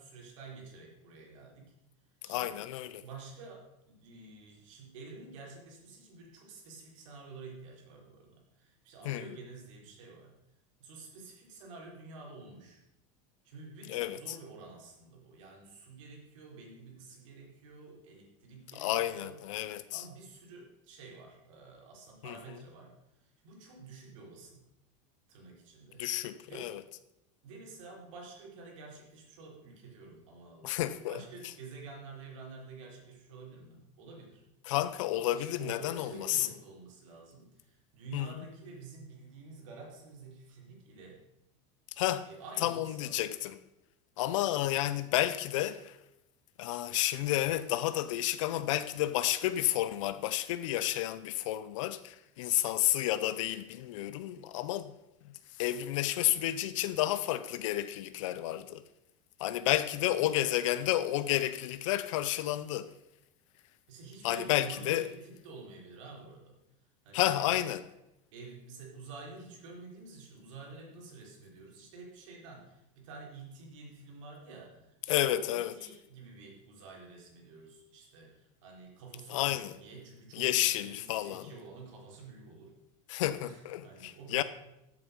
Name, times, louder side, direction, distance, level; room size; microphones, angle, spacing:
voice 1, 0.0-1.7 2.2-2.6 3.0-10.3 10.8-12.8 13.4-19.4 19.9-24.6 25.3-26.0 26.5-26.7 27.4-30.8 31.1-34.4 35.1-41.2 42.2-43.2 59.9-60.6 63.9-66.6 67.0-67.5 68.3-82.8 83.1-84.4, right 4 dB, 70° right, 4.1 m, -49 dB
voice 2, 2.2-3.0 9.0-9.2 13.9-14.4 18.7-20.0 22.2-22.4 26.0-26.8 30.6-31.2 34.6-36.5 38.1-38.3 41.9-42.3 42.6-43.6 44.2-46.0 46.6-54.9 55.5-58.8 59.4-62.9 64.2-65.1 67.1-67.8 75.1-75.7 79.3-79.8 80.3-81.5 83.1-84.4, left 14 dB, 70° left, 0.6 m, -31 dB
13.5 x 7.9 x 5.2 m
supercardioid pair, 180°, 17 cm